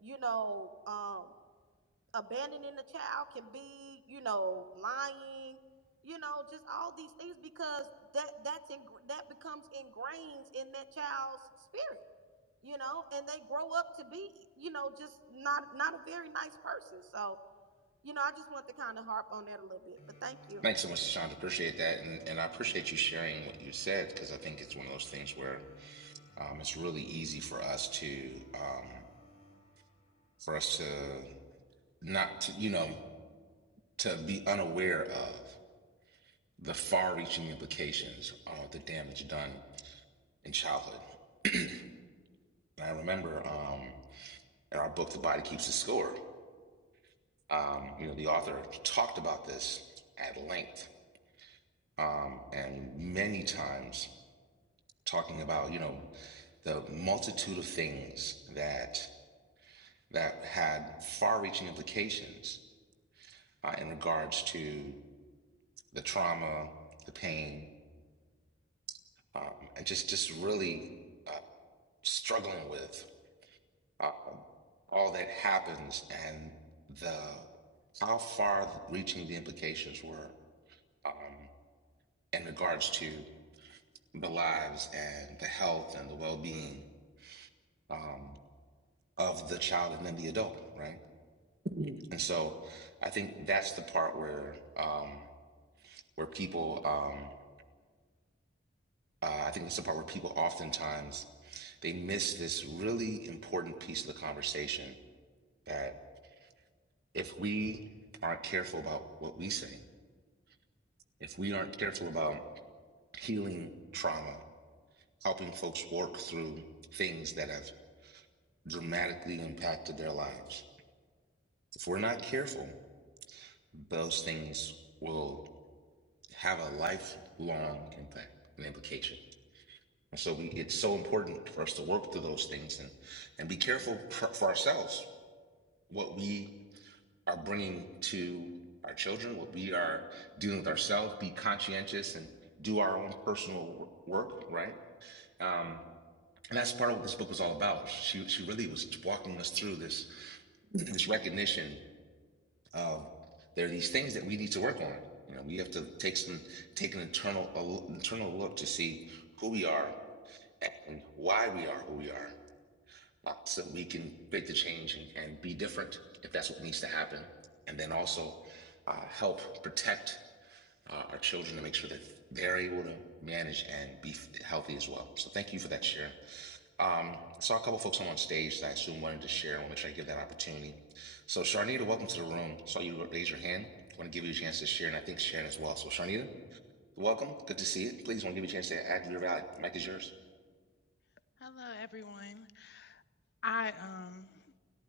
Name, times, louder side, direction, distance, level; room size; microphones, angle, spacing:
voice 1, 0.0-1.3 2.1-5.6 6.0-7.9 8.1-11.4 11.7-12.0 12.6-14.3 14.6-17.4 18.0-20.6, right 4 dB, 80° right, 0.9 m, -39 dB
sound 1, 20.0-30.9, equal, 30° left, 5.2 m, -59 dB
voice 2, 20.6-29.0 30.4-31.3 32.0-33.0 34.0-35.5 36.6-40.0 40.4-41.1 41.4-41.8 42.8-44.4 44.7-46.2 47.5-49.8 50.2-50.9 51.4-51.6 52.0-54.1 55.1-59.1 59.7-62.6 63.2-65.0 65.9-66.7 67.1-67.7 68.9-69.0 69.3-69.5 69.8-70.9 71.3-71.4 72.0-73.1 74.0-74.4 74.9-76.6 76.9-77.5 77.9-80.3 81.0-81.5 82.3-83.2 83.6-83.8 84.1-86.8 87.2-87.5 87.9-88.4 89.2-91.0 91.7-95.3 95.8-97.3 99.2-105.0 105.7-105.9 107.1-107.8 108.2-109.8 111.2-112.4 113.1-114.4 115.2-116.6 116.9-117.7 118.0-118.2 118.6-120.6 121.7-122.8 123.3-124.7 125.0-125.4 126.3-128.3 128.6-129.2 129.5-129.8 130.1-135.1 135.9-136.5 136.7-137.0 137.3-138.5 138.8-142.3 142.6-144.7 145.0-145.8 146.4-150.4 150.7-151.8 152.7-153.1 153.6-155.0 155.3-160.0 160.3-162.3 162.9-167.3 167.7-170.2 170.5-183.7 184.0-186.6 187.0-190.1, right 3 dB, 50° right, 1.6 m, -36 dB
voice 3, 191.4-193.0 193.4-194.4, left 5 dB, 55° left, 0.6 m, -40 dB
30.0 x 14.0 x 9.5 m
head